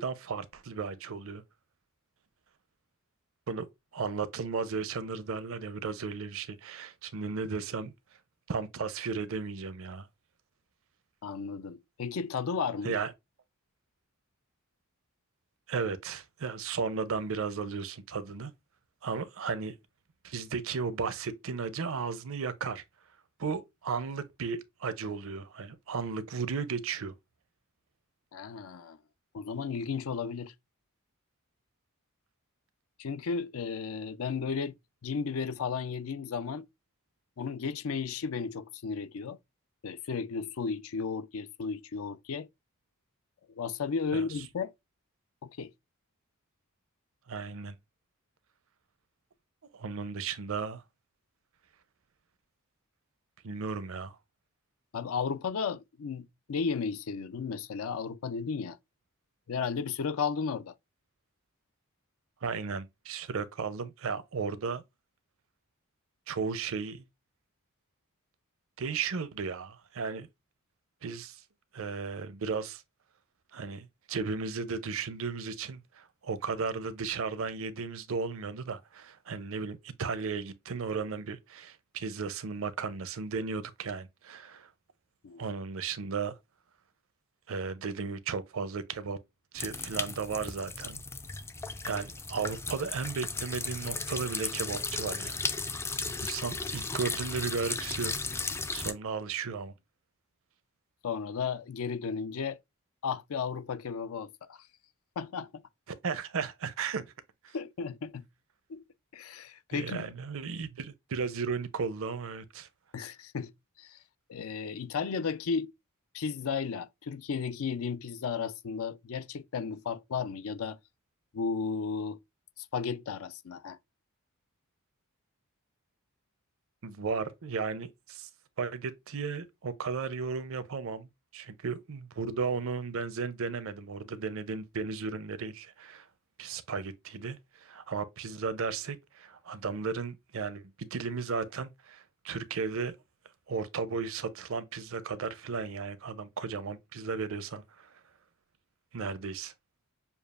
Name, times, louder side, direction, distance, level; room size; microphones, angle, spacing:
voice 1, 0.0-1.4 3.5-3.7 3.9-7.9 8.5-10.1 12.8-13.1 15.7-18.5 19.0-19.7 20.2-22.8 23.4-27.1 44.1-44.2 47.3-47.8 49.7-50.8 53.4-54.2 62.4-64.8 66.3-67.0 68.8-70.3 71.0-71.4 71.7-72.8 73.5-84.7 85.4-86.3 87.5-89.2 89.5-91.0 91.8-95.4 96.2-98.2 98.7-99.7 106.0-107.0 107.4-107.5 109.7-112.7 126.8-128.3 128.6-136.1 136.4-142.9 143.5-147.9 148.9-149.5, right 5 dB, 65° right, 0.5 m, -35 dB
voice 2, 11.2-13.0 28.3-29.0 29.3-30.5 33.0-34.7 35.0-36.7 37.4-39.4 39.8-42.5 43.6-44.7 45.4-45.7 54.9-58.8 59.5-60.7 85.2-85.5 101.0-102.6 103.0-104.6 105.2-105.6 107.5-108.2 108.7-108.8 109.1-110.1 112.9-113.5 113.8-114.0 114.3-115.7 116.1-120.8 121.3-122.2 122.6-123.8, left 5 dB, 70° left, 0.5 m, -34 dB
sound 1, 89.6-98.9, left 3 dB, 10° left, 0.3 m, -35 dB
6.9 x 2.4 x 2.4 m
head